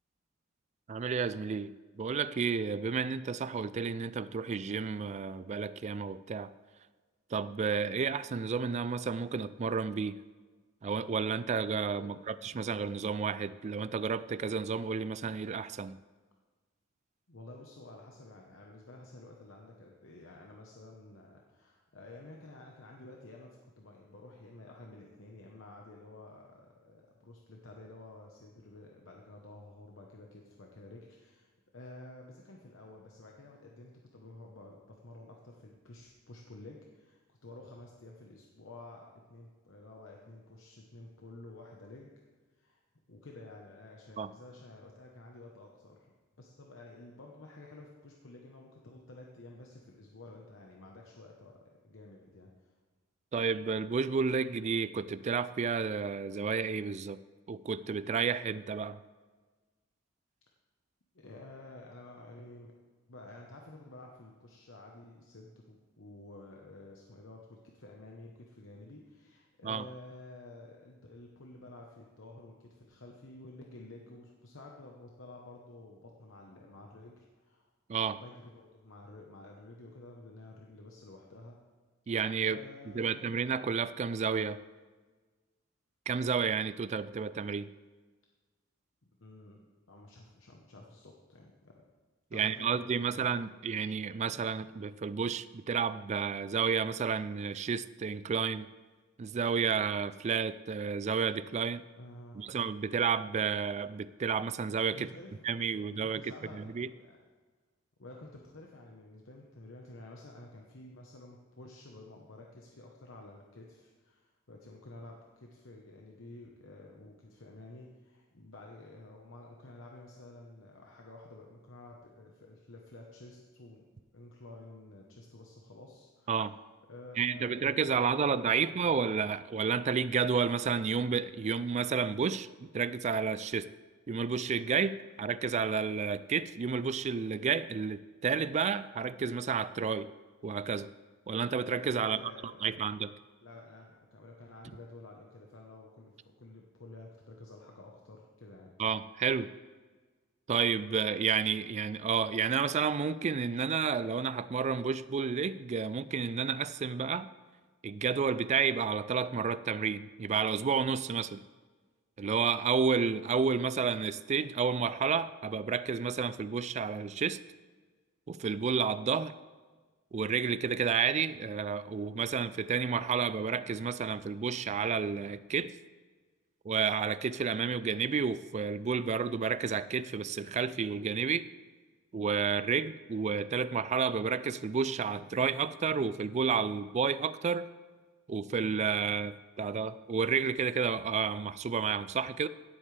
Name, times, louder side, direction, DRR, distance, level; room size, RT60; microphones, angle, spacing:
voice 1, 0.9-6.5 7.3-10.2 10.8-16.0 44.2-44.3 53.3-57.2 57.5-59.0 69.6-69.8 77.9-78.2 82.1-82.6 82.9-84.6 86.1-87.7 92.3-98.7 99.2-101.8 102.4-105.1 105.4-106.9 126.3-126.5 127.2-132.5 132.7-133.7 134.1-140.1 140.4-140.9 141.3-142.2 142.6-143.1 148.8-149.5 150.5-157.3 157.8-161.4 162.2-167.4 168.3-169.3 170.1-175.7 176.7-181.5 182.1-187.7 188.3-192.5, right 6 dB, 35° right, 16 dB, 0.3 m, -31 dB
voice 2, 17.3-31.5 31.7-42.1 42.6-42.8 43.1-52.7 61.1-62.7 63.1-77.7 77.9-81.6 82.1-82.2 82.5-83.3 89.0-89.6 89.9-91.8 92.3-93.5 102.0-102.6 104.9-107.2 108.0-123.8 124.1-126.4 126.9-128.7 142.0-142.9 143.4-148.7, left 2 dB, 70° left, 0 dB, 1.0 m, -51 dB
16.0 x 8.6 x 3.3 m, 1.4 s
head